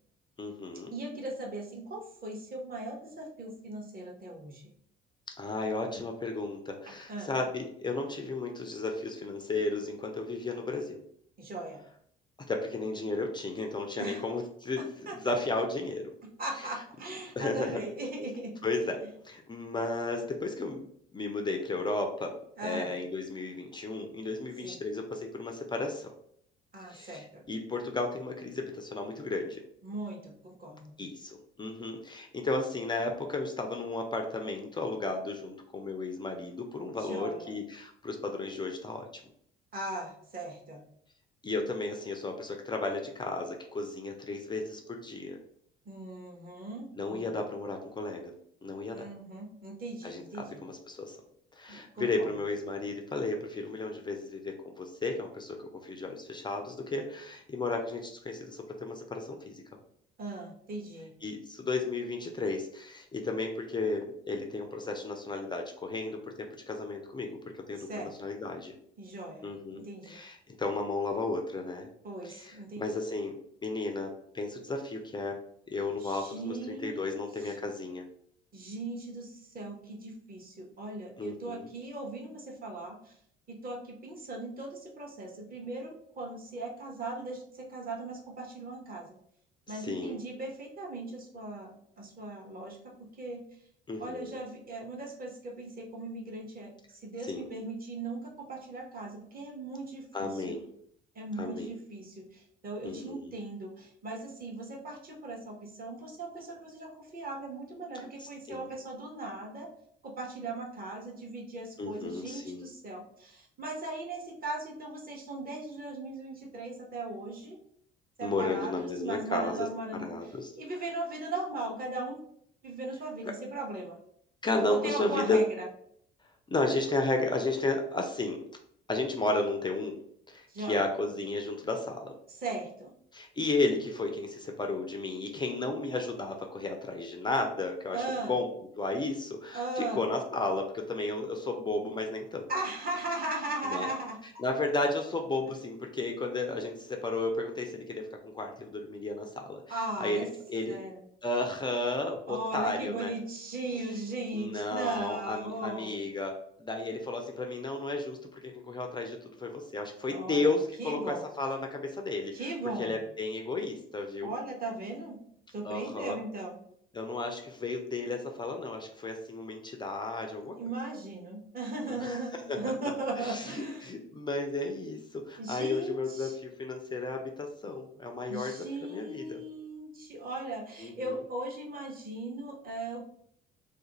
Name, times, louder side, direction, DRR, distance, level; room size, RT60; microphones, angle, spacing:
voice 1, 0.4-0.9 5.4-11.0 12.5-16.0 17.4-17.8 18.6-20.8 21.1-22.3 22.6-26.1 26.9-29.6 31.0-39.1 41.4-45.4 47.0-48.3 48.6-49.1 50.0-51.2 51.6-59.6 61.2-68.7 69.4-71.9 72.2-72.5 72.8-75.4 75.7-78.1 81.2-81.7 89.7-90.2 93.9-94.4 97.2-97.4 100.1-100.7 101.4-101.7 102.8-103.3 108.2-108.6 111.8-112.7 118.2-119.7 120.0-120.5 124.4-125.4 126.5-128.4 128.9-130.0 130.3-132.1 133.1-138.5 138.8-142.5 143.6-143.9 144.4-149.7 150.0-150.2 150.5-150.8 151.2-153.1 154.3-162.3 162.8-164.3 165.6-166.2 166.9-170.6 171.9-172.2 172.5-172.6 173.2-178.5 178.8-179.4 180.8-181.2, left 2 dB, 15° left, 3 dB, 0.4 m, -33 dB
voice 2, 0.9-4.6 6.9-7.3 11.4-11.8 14.0-14.2 14.8-15.2 16.2-18.5 22.6-22.9 24.6-24.8 26.7-27.4 29.8-30.9 36.9-37.6 39.7-40.8 45.8-47.4 48.9-50.6 51.7-52.3 60.2-61.1 67.7-68.1 69.0-70.2 72.0-72.8 76.0-77.6 78.5-83.1 83.5-89.1 89.7-93.4 94.0-100.5 101.1-109.7 110.0-117.6 118.2-122.2 122.6-124.0 124.6-125.7 130.5-130.9 132.3-132.9 137.9-138.3 139.5-140.0 142.5-144.4 149.7-150.3 150.7-151.0 152.3-155.9 160.1-161.3 162.3-163.0 164.2-165.2 165.5-166.6 170.4-173.9 175.4-176.3 178.3-183.1, right 2 dB, 30° right, 0 dB, 0.8 m, -38 dB
2.4 x 2.2 x 2.8 m, 0.67 s
figure-of-eight pair, 50°, 29 cm